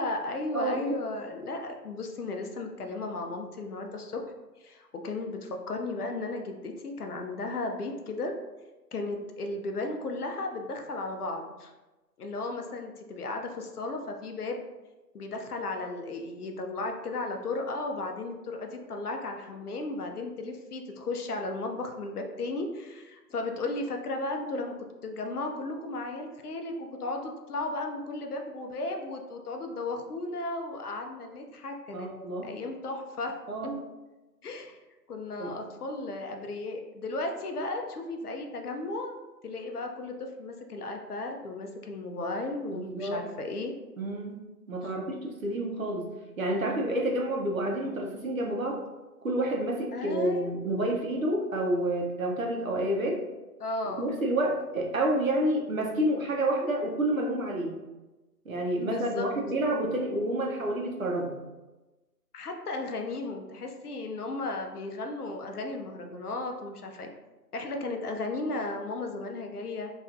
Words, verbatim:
أيوه، آه. أيوه. لأ بُصّي أنا لسه متكلّمة مع مامتي النهارده الصبح، وكانت بتفكّرني بقى إن أنا جدتي كان عندها بيت كده، كانت البيبان كلّها بتدخّل على بعض، اللي هو مثلًا أنتِ تبقي قاعدة في الصالة ففي باب بيدخّل على ال ي يطلّعِك كده على طُرقة، وبعدين الطُرقة دي تطلّعِك على الحمام، بعدين تلفّي ت تخشي على المطبخ من باب تاني، فبتقول لي: "فاكرة بقى أنتم لمّا كنتم بتتجمّعوا كلّكم مع عيال خالِك وكنتم تقعدوا تطلعوا بقى من كل باب وباب وت وتقعدوا تدوّخونا." وقعدنا نضحك، آه كانت والله. أيام تحفة. آه. كنا أطفال أبرياء. دلوقتي بقى تشوفي في أي تجمُّع تلاقي بقى كل طفل ماسك الiPad وماسك الموبايل ومش بالضبط. عارفة إيه. إمم. ما تعرفيش تفصليهم خالص. يعني أنتِ عارفة في أي تجمُّع بيبقوا قاعدين مترصصين جنب بعض، كل واحد ماسك أيوه. موبايل في إيده أو أو تابلت أو أيباد، وفي آه. نفس الوقت أ أو يعني ماسكين حاجة واحدة وكُلّه ملموم عليه. يعني مثلًا واحد بالضبط. بيلعب والتاني وهُم اللي حواليه بيتفرّجوا. حتى أغانيهم تحسّي إن هُم بيغنّوا أغاني المهرجانات ومش عارفة إيه. إحنا كانت أغانينا ماما زمانها جاية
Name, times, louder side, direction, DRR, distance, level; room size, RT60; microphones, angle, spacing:
voice 1, 0.0-4.3 4.6-8.4 8.9-11.7 12.2-14.6 15.1-24.7 25.0-32.1 32.4-33.4 33.6-33.7 34.4-34.8 35.1-39.1 39.4-43.7 44.8-44.9 49.9-50.5 53.6-54.0 58.8-59.3 62.3-67.1 67.5-69.9, left 2 dB, 65° left, 3 dB, 0.5 m, -35 dB
voice 2, 0.5-1.0 31.9-32.5 33.5-33.8 35.4-35.6 42.7-43.2 44.0-44.4 44.7-46.1 46.4-48.8 49.2-53.2 54.0-57.7 58.5-61.4, right 1 dB, 55° right, 0 dB, 0.6 m, -29 dB
2.8 x 2.3 x 2.4 m, 1.1 s
figure-of-eight pair, 170°, 50 cm